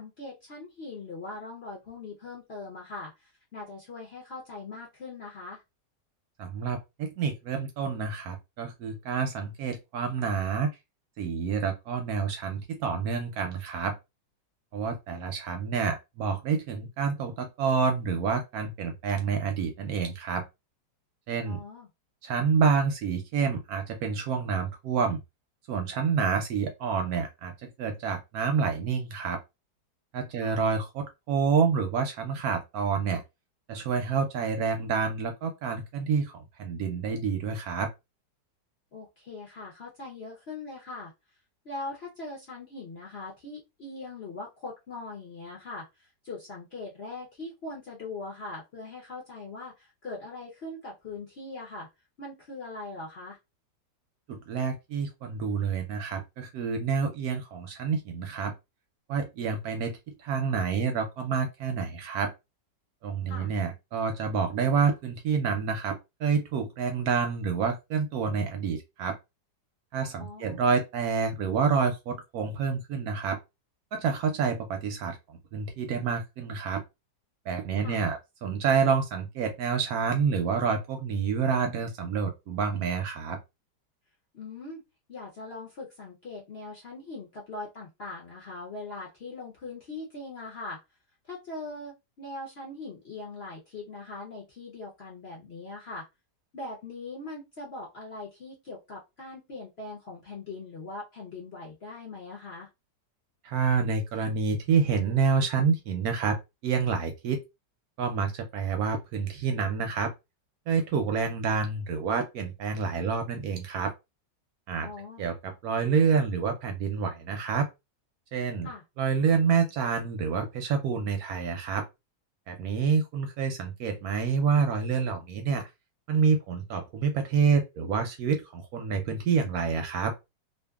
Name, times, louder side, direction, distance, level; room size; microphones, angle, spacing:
voice 1, 0.0-5.6 21.4-21.9 30.4-30.6 38.9-41.1 41.6-51.9 52.2-53.4 63.3-63.5 70.2-70.6 77.8-78.0 84.3-84.8 85.1-90.8 91.2-96.1 96.5-102.7 114.8-115.2 118.6-118.8, left 3 dB, 55° left, 0.7 m, -41 dB
voice 2, 6.4-10.7 11.2-14.0 14.7-20.4 21.3-21.6 22.2-25.2 25.7-29.4 30.1-33.2 33.7-37.9 54.3-58.5 59.1-62.3 63.0-69.2 69.9-73.4 73.9-75.2 75.5-76.8 77.5-83.4 103.4-106.4 106.6-107.4 108.0-110.1 110.7-113.9 114.7-114.9 115.2-117.7 118.3-118.7 119.0-121.8 122.5-125.6 126.1-130.1, right 5 dB, 70° right, 0.9 m, -28 dB
2.6 x 2.5 x 2.3 m
omnidirectional pair, 1.8 m